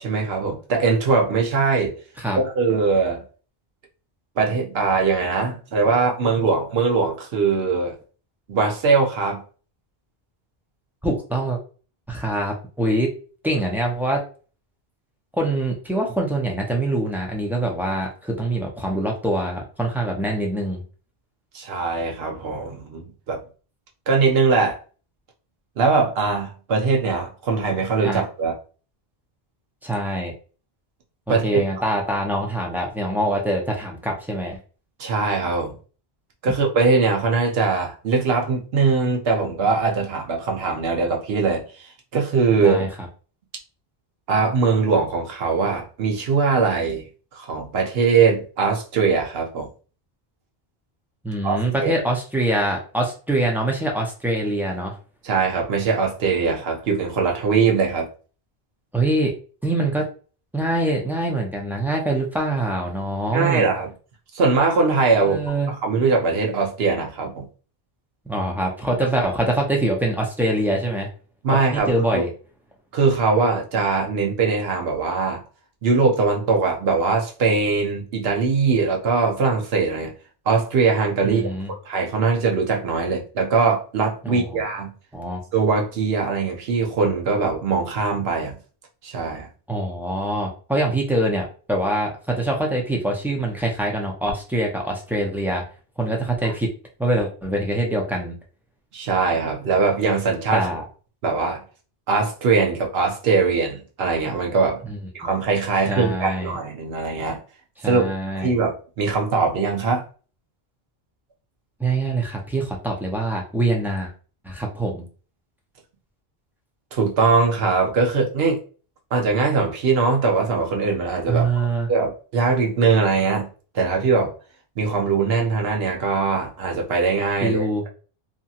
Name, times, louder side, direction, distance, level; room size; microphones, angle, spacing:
voice 1, 0.0-1.9 2.4-3.2 4.4-7.9 8.5-9.4 21.5-23.4 24.1-24.8 25.8-28.5 31.3-31.6 35.0-35.7 36.4-41.6 42.1-42.8 44.3-47.0 47.3-49.7 51.4-51.9 55.2-58.1 63.3-63.9 64.3-65.4 65.7-67.5 71.4-72.2 72.9-75.4 75.8-80.1 80.5-81.5 81.8-84.9 85.5-88.6 89.0-89.5 98.9-100.7 101.2-101.6 102.1-104.8 105.1-107.4 107.8-108.1 108.3-110.1 116.9-118.6 119.1-121.5 121.9-123.5 123.7-124.3 124.8-127.7, right 4 dB, 75° right, 0.9 m, -21 dB
voice 2, 11.0-11.6 12.1-13.1 13.4-14.2 15.4-20.8 28.0-28.2 29.8-30.3 31.3-34.6 42.6-42.9 51.2-55.0 58.9-59.3 59.6-60.1 60.5-63.6 65.2-65.7 68.3-71.1 71.5-72.3 81.2-81.7 84.2-84.6 85.1-85.4 89.7-95.6 96.0-96.7 97.0-98.3 100.5-100.8 104.8-105.3 105.9-106.6 107.8-108.5 111.8-114.1 114.4-115.1 121.3-121.9 127.4-127.8, right 1 dB, 5° right, 0.3 m, -24 dB
2.7 x 2.7 x 2.3 m
omnidirectional pair, 1.0 m